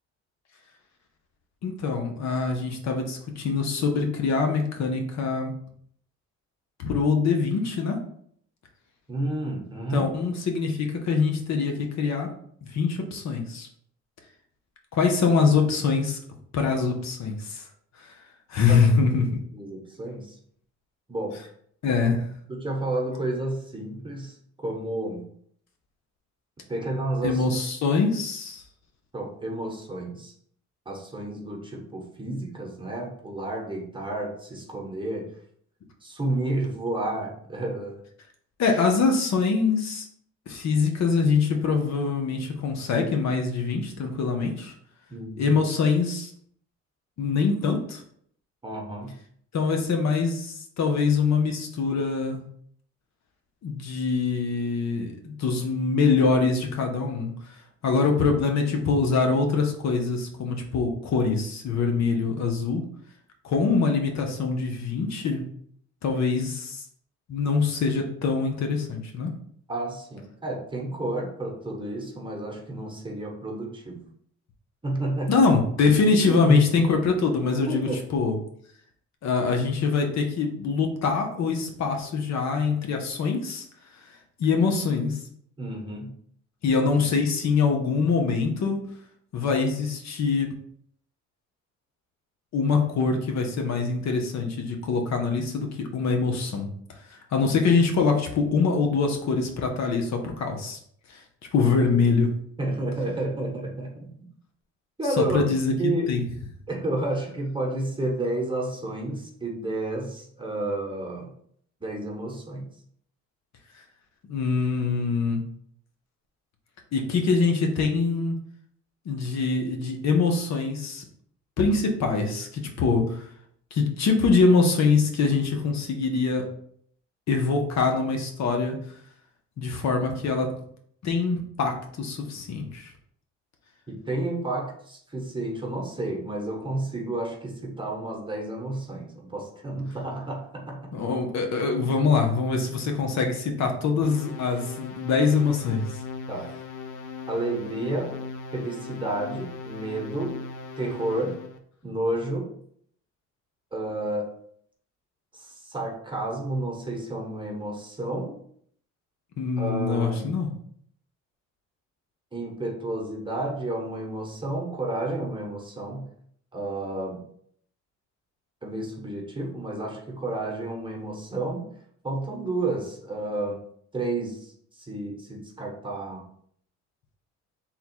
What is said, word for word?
Então, a gente estava discutindo sobre criar a mecânica pro D vinte, né? Hum, Então, uhum. um significa que a gente teria que criar vinte opções. Quais são as opções para as opções? As opções? Bom, É, eu tinha falado coisas simples, como pequenas ações, emoções. então, emoções, ações do tipo físicas, né? Pular, deitar, se esconder, sumir, voar. É, as ações físicas a gente provavelmente consegue mais de vinte tranquilamente. Uhum. Emoções, nem tanto. Uhum. Então vai ser mais talvez uma mistura de dos melhores de cada um. Agora o problema é tipo usar outras coisas como tipo cores, vermelho, azul, com uma limitação de vinte talvez não seja tão interessante, né? Ah, sim. É, tem cor para tudo isso, mas acho que não seria produtivo. Não, não, definitivamente tem cor pra tudo, mas eu digo tipo, a, a gente vai ter que lutar o espaço já entre ações e emoções. Uhum. E eu não sei se em algum momento vai existir uma cor que vai ser mais interessante de colocar na lista do que uma emoção. A não ser que a gente coloque, tipo, uma ou duas cores pra estar ali só pro caos. Tipo, vermelho. Cara, Só eu pra acho dizer que que tem. eu acho que pode ser dez ações e dez ah, dez emoções. Hum... E o que que a gente tem de, de emoções principais? Que, tipo, que tipo de emoções que a gente conseguiria evocar numa história de forma que ela tem impacto suficiente? E tem impacto suficiente, eu não sei, mas eu consigo, acho que citar umas dez emoções. Eu posso tentar. Então, eh, eh, vamos lá, vamos ver se você consegue citar todas as dez emoções. Tá. Alegria, felicidade, medo, terror, nojo, sarcasmo, não sei se é uma emoção, Hum, eu acho que não. impetuosidade é uma emoção, coragem é uma emoção. Ah, é meio subjetivo, mas acho que coragem é uma emoção. Faltam duas. Ah, três, se, se descartar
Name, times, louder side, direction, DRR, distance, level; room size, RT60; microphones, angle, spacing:
voice 1, 1.6-5.5 6.8-8.0 9.9-12.3 12.7-13.7 14.9-16.2 16.5-17.6 18.0-18.1 18.5-19.3 21.8-22.3 27.2-28.6 38.6-40.1 40.5-44.7 45.4-46.3 47.2-48.0 49.5-52.4 53.6-57.3 57.8-62.8 63.4-65.4 66.0-66.8 67.3-69.3 75.3-78.4 79.2-83.6 84.4-85.2 86.6-88.8 89.3-90.5 92.5-96.7 97.3-100.8 101.1-101.2 101.5-102.3 105.2-105.7 106.1-106.2 114.3-115.4 116.9-118.4 119.1-121.0 121.6-123.3 123.7-126.5 127.3-128.8 129.6-130.5 131.0-132.9 140.9-146.0 159.4-160.5, left 4 dB, 65° left, 3 dB, 0.8 m, -24 dB
voice 2, 9.1-10.1 18.7-18.9 19.2-20.4 21.1-21.4 22.5-25.2 26.7-27.4 29.1-30.3 30.9-35.3 36.0-38.0 45.1-45.5 48.6-49.1 69.7-74.1 74.8-75.3 76.2-76.6 77.7-78.0 85.6-86.1 102.6-104.1 105.0-105.4 105.8-106.1 106.7-111.3 111.8-112.7 133.9-140.9 146.3-146.5 147.3-148.1 148.5-150.3 150.8-151.4 151.8-152.5 153.7-154.3 155.3-158.3 159.6-160.3 162.3-166.1 166.5-167.2 168.6-171.7 172.0-173.6 173.9-176.2, right 2 dB, 15° right, -1 dB, 1.1 m, -31 dB
sound 1, 144.0-151.6, left 5 dB, 90° left, 0.6 m, -38 dB
3.7 x 2.3 x 4.3 m, 0.63 s
cardioid pair, 90°, 30 cm